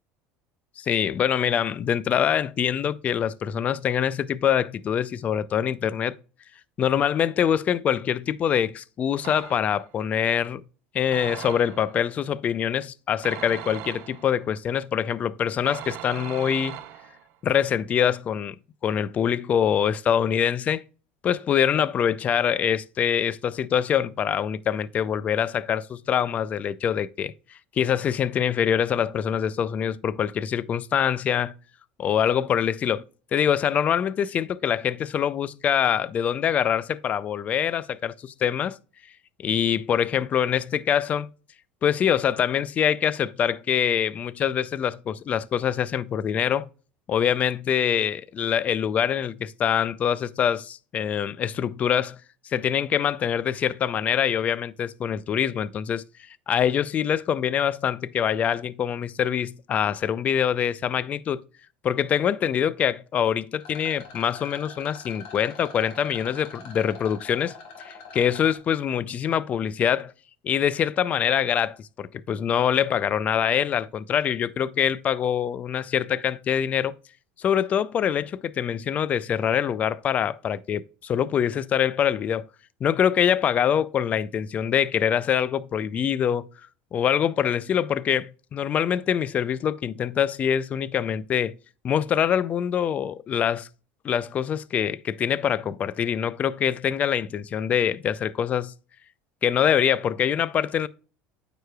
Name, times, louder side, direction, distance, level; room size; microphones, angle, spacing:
voice 1, 0.8-6.2 6.8-10.6 10.9-16.8 17.4-18.6 18.8-20.8 21.2-27.3 27.8-31.5 32.0-33.0 33.3-38.8 39.4-41.3 41.8-46.7 47.1-52.2 52.5-56.0 56.5-61.4 61.8-67.5 67.8-70.1 70.4-76.9 77.4-82.5 82.8-86.5 86.9-91.5 91.8-93.7 94.0-98.7 99.4-100.9, left 9 dB, 30° left, 0.3 m, -24 dB
sound 1, 9.2-9.9 11.1-12.0 13.2-14.4 15.6-17.3, right 12 dB, 55° right, 0.6 m, -39 dB
Rattle, 63.6-68.6, left 4 dB, 70° left, 2.1 m, -44 dB
9.0 x 4.9 x 2.2 m
cardioid pair, 145°, 5 cm